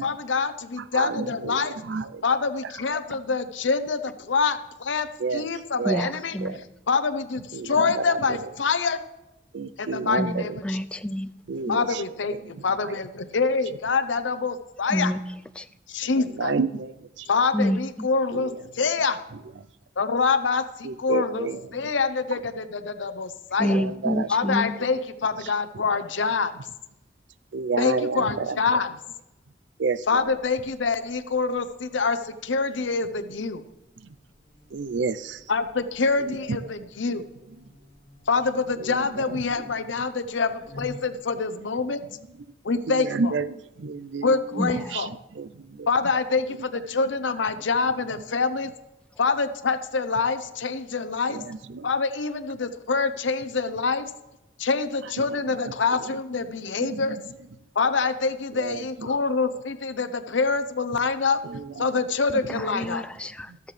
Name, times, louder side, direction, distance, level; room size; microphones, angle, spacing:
voice 1, 0.0-1.7 2.2-5.1 5.3-6.4 6.9-9.0 9.8-10.5 11.7-12.3 12.6-15.1 15.9-16.5 17.3-18.5 18.8-19.2 20.0-21.5 21.7-23.8 24.3-26.5 27.8-28.9 30.1-33.6 35.5-37.2 38.3-42.0 42.6-43.1 44.2-45.1 45.9-48.7 49.2-51.4 51.8-54.1 54.6-57.2 57.8-61.4 61.8-63.0, left 4 dB, 85° left, 0.7 m, -25 dB
voice 2, 0.8-2.2 2.6-2.7 5.2-6.7 7.4-8.5 9.5-10.6 11.4-13.0 13.7-13.8 16.0-17.4 18.3-19.7 20.8-21.9 22.3-22.4 23.6-25.0 25.4-25.9 26.3-26.6 27.5-28.8 29.8-30.4 34.0-34.2 34.7-35.5 36.2-37.7 38.8-39.7 42.0-42.5 42.9-46.1 46.6-47.1 51.3-51.9 55.0-56.2 56.8-57.4 58.5-59.3 61.4-61.9 62.4-62.7 63.5-63.6, right 4 dB, 75° right, 0.5 m, -32 dB
voice 3, 5.9-6.5 10.2-11.3 11.7-11.8 14.9-15.2 15.6-15.7 17.5-17.8 23.6-24.7 44.6-44.8 62.7-63.5, equal, 5° left, 0.3 m, -27 dB
Buzz, 30.0-41.4, left 1 dB, 55° left, 2.3 m, -51 dB
13.5 x 13.5 x 3.3 m
head